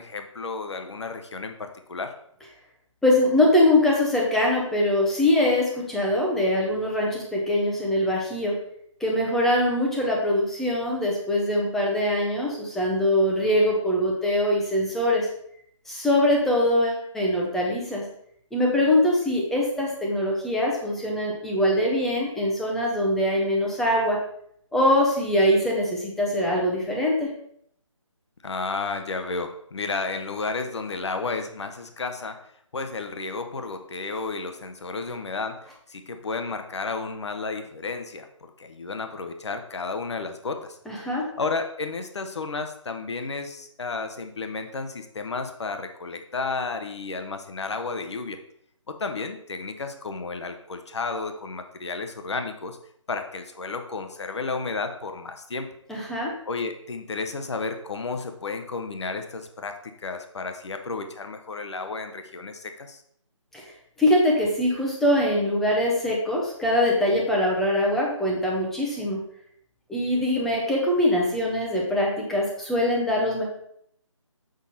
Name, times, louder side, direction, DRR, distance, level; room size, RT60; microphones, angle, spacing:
voice 1, 0.0-2.1 28.4-32.4 32.7-38.3 38.6-41.1 41.4-48.4 48.9-52.8 53.1-55.7 56.5-63.0, left 4 dB, 60° left, 7 dB, 1.1 m, -32 dB
voice 2, 3.0-8.6 9.0-15.3 15.9-18.1 18.5-24.2 24.7-27.3 40.9-41.3 55.9-56.3 63.5-63.6 64.0-69.2 69.9-73.5, left 1 dB, ahead, -3 dB, 0.8 m, -23 dB
6.9 x 6.5 x 4.1 m, 0.69 s
figure-of-eight pair, 155°, 17 cm